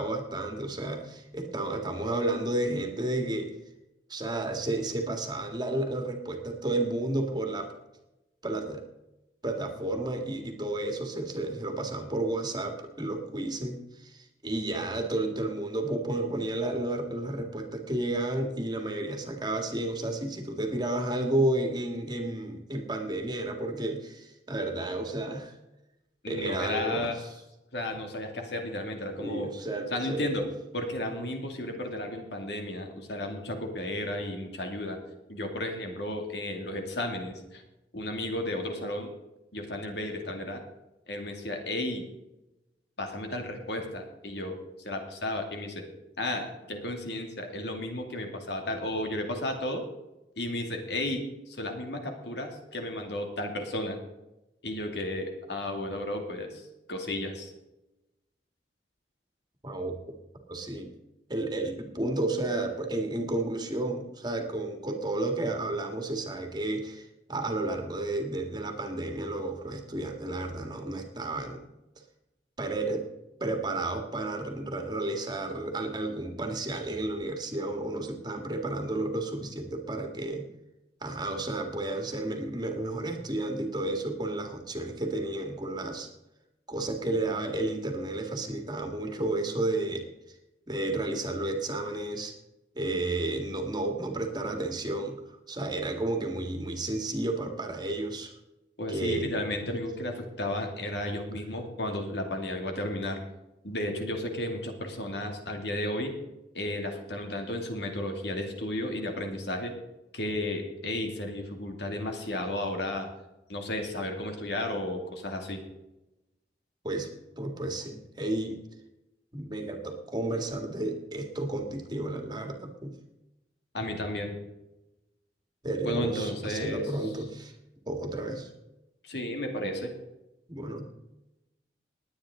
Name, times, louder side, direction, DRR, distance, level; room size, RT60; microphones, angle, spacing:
voice 1, 0.0-3.5 4.1-7.7 8.4-8.8 9.4-25.6 26.3-27.1 29.2-30.5 59.6-60.0 60.5-60.9 61.3-71.6 72.6-73.1 73.4-80.5 81.0-86.1 86.7-90.4 90.7-92.3 92.8-95.2 95.5-98.3 98.9-99.4 116.8-117.1 117.4-118.6 119.3-123.0 125.6-127.5 127.9-128.5 130.5-130.9, right 2 dB, 25° right, 3 dB, 1.9 m, -32 dB
voice 2, 26.2-27.2 27.7-29.5 29.9-30.5 30.7-35.0 35.3-37.6 37.9-39.1 39.5-40.6 41.1-42.0 43.0-44.6 44.8-45.8 46.2-49.8 50.4-54.0 54.6-57.5 98.8-103.2 103.6-106.1 106.5-109.7 110.1-113.1 113.5-115.6 123.7-124.4 125.8-126.8 129.0-129.9, left 1 dB, 70° left, 3 dB, 2.5 m, -33 dB
20.5 x 9.2 x 3.8 m, 0.95 s
head